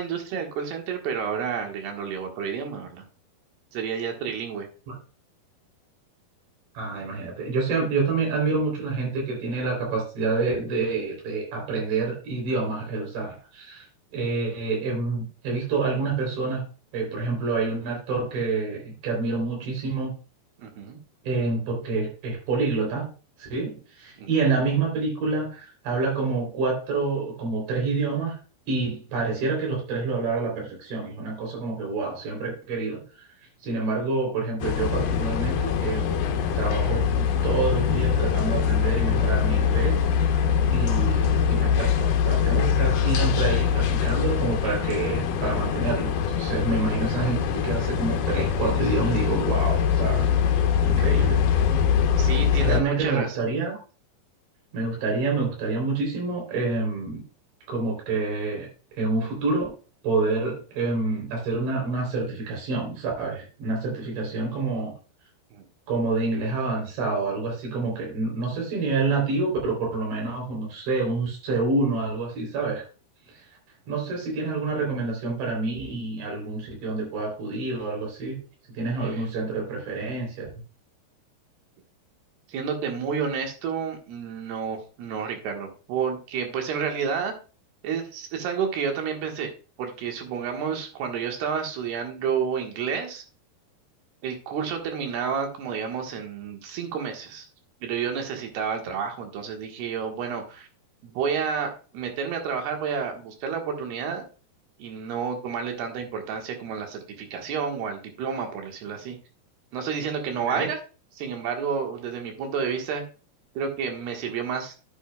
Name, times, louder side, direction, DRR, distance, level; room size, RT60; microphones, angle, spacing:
voice 1, 0.0-3.0 3.7-4.7 20.6-21.0 24.2-24.3 41.0-41.2 52.2-53.5 65.5-65.6 74.9-75.1 79.0-79.2 82.5-87.3 87.8-89.5 89.8-93.2 94.2-97.5 97.8-100.7 101.0-104.3 104.8-109.2 109.7-110.8 111.1-113.0 113.5-114.7, right 6 dB, 70° right, 3 dB, 3.3 m, -30 dB
voice 2, 6.8-13.9 14.1-16.6 16.9-20.1 21.2-23.1 23.4-28.4 28.7-33.0 33.6-36.2 36.6-40.0 40.3-40.4 40.7-51.5 52.6-53.8 54.7-57.2 57.7-58.7 59.0-59.7 60.0-64.9 65.9-72.8 73.3-73.4 73.9-78.4 78.7-80.5 110.5-110.7, right 3 dB, 90° right, -1 dB, 5.8 m, -27 dB
sound 1, 34.6-52.8, left 7 dB, 75° left, 2.1 m, -23 dB
11.5 x 8.7 x 2.3 m, 0.35 s
omnidirectional pair, 4.9 m